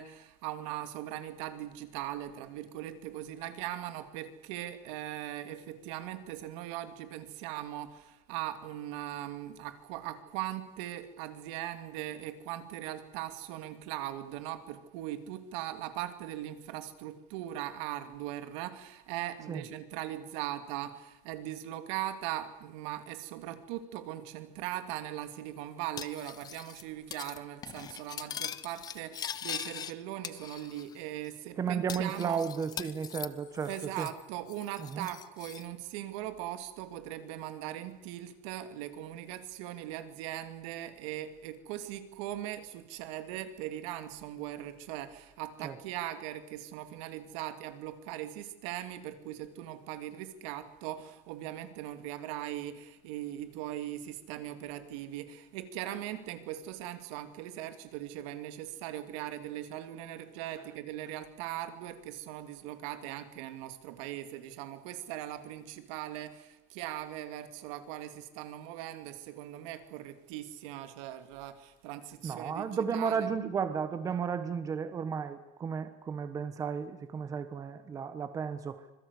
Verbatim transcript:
a una sovranità digitale, tra virgolette così la chiamano, perché eh, effettivamente se noi oggi pensiamo a, un, a, a quante aziende e quante realtà sono in cloud, no? Per cui tutta la parte dell'infrastruttura hardware è sì. decentralizzata, è dislocata, ma è soprattutto concentrata nella Silicon Valley. Ora parliamoci di chiaro, nel senso la maggior parte dei cervelloni sono lì e se che mandiamo in cloud, sì, nei server, certo, esatto, sì. un attacco uh-huh. in un singolo posto potrebbe mandare in tilt le comunicazioni, le aziende e, e così come succede per i ransomware, cioè attacchi uh-huh. hacker che sono finalizzati a bloccare i sistemi, per cui se tu non paghi il riscatto ovviamente non riavrai i, i tuoi sistemi operativi. E chiaramente in questo senso anche l'esercito diceva è necessario creare delle cellule energetiche, delle realtà hardware che sono dislocate anche nel nostro paese, diciamo. Questa era la principale chiave verso la quale si stanno muovendo e secondo me è correttissima, cioè la transizione no, digitale. Dobbiamo raggiungere, guarda, dobbiamo raggiungere ormai, come, come ben sai, siccome sai come la, la penso,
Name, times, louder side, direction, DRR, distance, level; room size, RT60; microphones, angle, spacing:
voice 1, 0.0-32.4 33.6-73.3, right 13 dB, 75° right, 9 dB, 2.7 m, -40 dB
Cutlery silverware, 26.0-26.8 27.1-27.4 27.6-29.9 30.2-31.0 31.2-31.3 31.9-34.2 34.5-35.7, left 9 dB, 25° left, 0.9 m, -41 dB
voice 2, 31.6-33.7 34.0-34.1 34.8-35.1 45.6-45.7 72.2-78.8, right 6 dB, 20° right, 11 dB, 1.2 m, -33 dB
26.0 x 22.0 x 8.3 m, 0.92 s
cardioid pair, 175°, 16 cm